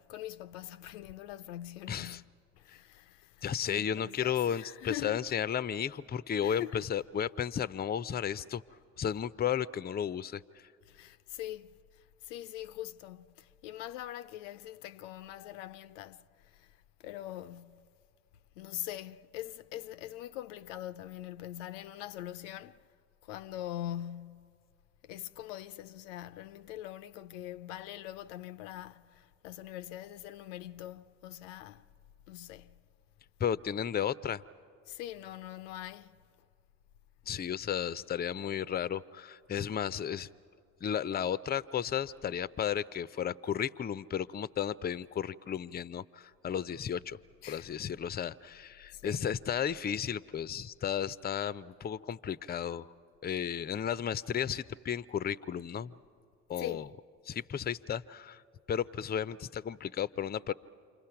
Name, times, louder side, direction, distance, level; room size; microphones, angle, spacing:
voice 1, 0.0-2.3 2.6-3.4 3.7-5.2 6.4-6.8 10.9-11.7 12.2-16.2 16.5-16.7 17.0-17.9 18.6-22.8 23.2-24.6 25.0-31.8 32.3-32.8 34.9-36.2 47.4-47.7 48.9-49.4 56.6-56.9, left 13 dB, 80° left, 0.5 m, -43 dB
voice 2, 1.9-2.2 3.4-8.6 9.0-10.7 33.4-34.4 37.3-40.3 40.8-47.2 47.4-52.9 53.2-55.9 56.5-56.9 57.3-58.4 58.7-60.5, left 9 dB, 25° left, 0.5 m, -34 dB
28.5 x 25.0 x 5.8 m
hypercardioid pair, 55°, 37 cm